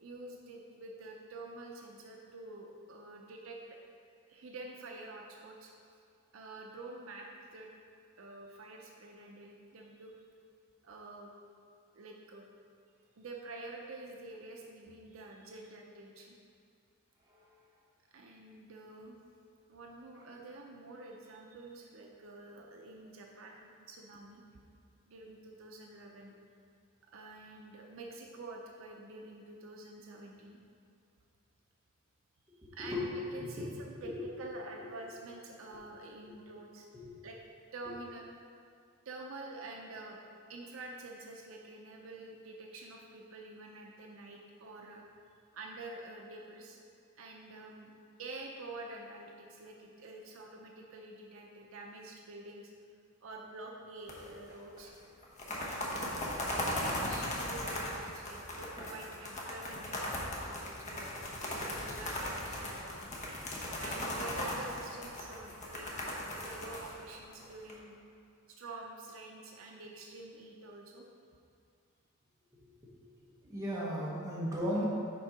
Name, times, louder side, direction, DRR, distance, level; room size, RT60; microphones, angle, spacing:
voice 1, 0.0-3.8 4.3-5.7 6.3-7.7 8.2-10.2 10.8-11.3 11.9-12.5 13.2-16.3 18.1-19.2 19.7-24.4 25.1-26.4 27.0-30.6 32.7-36.9 37.2-37.4 37.7-38.2 39.0-40.2 40.5-45.0 45.5-46.8 47.2-52.7 53.2-54.9 55.6-61.0 61.4-63.1 63.8-68.0 68.5-71.0, right 2 dB, 70° right, 0 dB, 0.6 m, -48 dB
voice 2, 33.4-34.2 36.3-36.4 36.9-37.1 72.6-72.9 73.4-74.8, left 1 dB, 15° right, -6 dB, 1.4 m, -37 dB
sound 1, 54.1-54.5 54.8-54.9 55.2-67.7, left 1 dB, 35° left, 1.1 m, -38 dB
6.8 x 4.4 x 5.0 m, 2.3 s
head